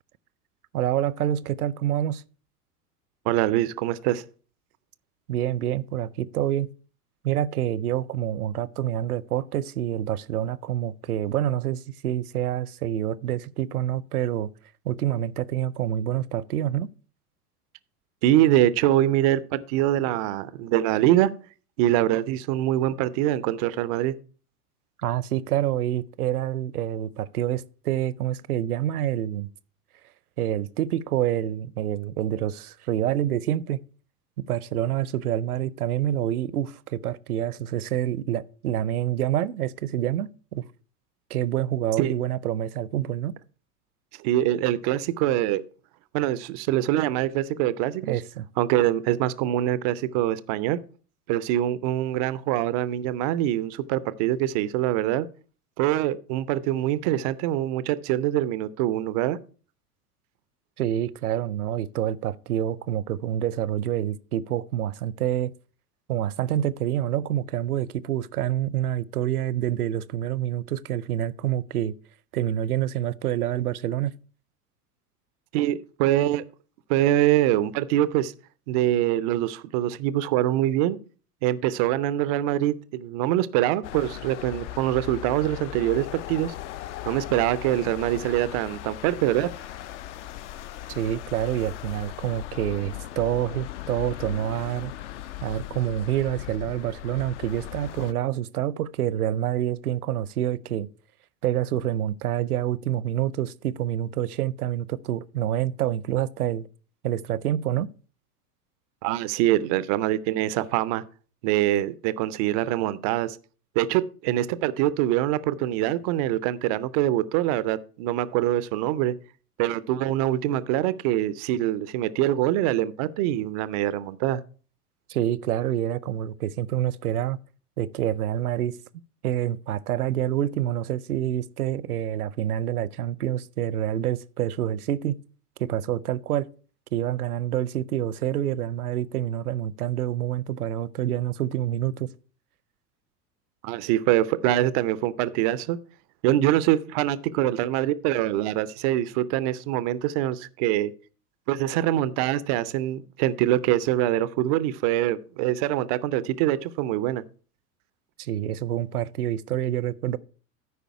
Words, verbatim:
Hola, hola Carlos, ¿qué tal? ¿Cómo vamos? Hola Luis, ¿cómo estás? Bien, bien, por aquí todo bien. Mira que llevo como un rato mirando deportes y el Barcelona como que, bueno, no sé si, si seas seguidor de ese equipo o no, pero últimamente ha tenido como muy buenos partidos, ¿no? Sí, de hecho hoy miré el partido de la, de la Liga y la verdad hizo un muy buen partido en contra del Real Madrid. Ah, sí, claro, y era el, el partido este, ¿cómo es que se llama? El, el típico, el, el, el de los rivales de siempre. Barcelona versus Real Madrid, también me lo vi, uf, qué partidazos. Es el la, Lamine Yamal, ¿es que se llama? Uf, qué buen jugador y Sí, buena promesa al fútbol, ¿no? sí, el, el clásico de, bueno, es- se le suele llamar el clásico de clásicos, Eso. aunque es más común el clásico español, pero sí un, un gran jugador Lamine Yamal y un super partido que se hizo, la verdad. Fue un partido muy interesante, mu- mucha acción desde el minuto uno, ¿verdad? Sí, claro, ¿no? Y todo el partido como que fue un desarrollo del equipo como bastante, como bastante entretenido, ¿no? Como que ambos equipos buscaban una victoria desde los primeros minutos que al final como que terminó yéndose más por el lado del Barcelona. Sí, fue, fue un partido pues de los dos, los dos equipos jugaron muy bien. Empezó ganando el Real Madrid, eh, no me lo esperaba, pues repen- con los resultados de los anteriores partidos, no me esperaba que el Real Madrid saliera tan, tan fuerte, ¿verdad? Sí, claro, y al final como que es todo, todo tornó a dar, a dar como un giro hacia el lado del Barcelona, aunque yo estaba por un lado asustado porque el Real Madrid es bien conocido de que pega su remontada ya a últimos minutos, tipo minuto ochenta, minuto tu- noventa o incluso hasta el, el extratiempo, ¿no? Ah, sí, el, el Real Madrid tiene esa fama de, de conseguir las remontadas. De hecho, en este partido tuvieron la oportunidad con el canterano que debutó, la verdad no me acuerdo de su nombre, pero tuvo una última clara que si, si metía el gol era el empate y una media remontada. Sí, claro, y era como lo que siempre uno esperaba, de que Real Madrid eh, empatara ya el último. No sé si viste eh, la final de la Champions de Real vers- versus el City, que pasó tal cual, que iban ganando el City dos cero y el Real Madrid terminó remontando de un momento para otro ya en los últimos minutos. Ah, sí, fue, fue- la verdad ese también fue un partidazo. Yo, yo no soy fanático del Real Madrid, pero la verdad sí se disfrutan esos momentos en los que pues esas remontadas te hacen sentir lo que es el verdadero fútbol y fue esa remontada contra el City, de hecho fue muy buena. Sí, eso fue un partido de historia, yo recuerdo.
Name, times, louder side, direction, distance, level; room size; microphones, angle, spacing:
voice 1, 0.7-2.2 5.3-6.7 7.2-14.5 14.8-16.9 25.0-29.5 30.4-33.8 34.4-40.6 41.3-43.3 48.0-48.5 60.8-65.5 66.1-72.0 72.3-74.1 90.9-94.9 95.4-100.9 101.4-106.7 107.0-107.9 125.1-127.4 127.8-128.7 129.2-135.2 135.6-136.5 136.9-142.1 158.2-160.2, right 12 dB, 70° right, 0.6 m, -27 dB
voice 2, 3.3-4.2 18.2-21.3 21.8-24.1 42.0-42.1 44.2-45.6 46.1-48.1 48.6-50.8 51.3-55.3 55.8-59.4 75.5-76.4 76.9-78.3 78.7-81.0 81.4-86.5 87.1-89.5 109.0-111.0 111.4-113.4 113.8-119.1 119.6-124.4 143.6-145.8 146.2-150.9 151.5-157.2, right 13 dB, 25° right, 0.4 m, -24 dB
sound 1, 83.8-98.1, left 13 dB, 50° left, 0.6 m, -38 dB
12.5 x 5.1 x 4.7 m
figure-of-eight pair, 90°, 47 cm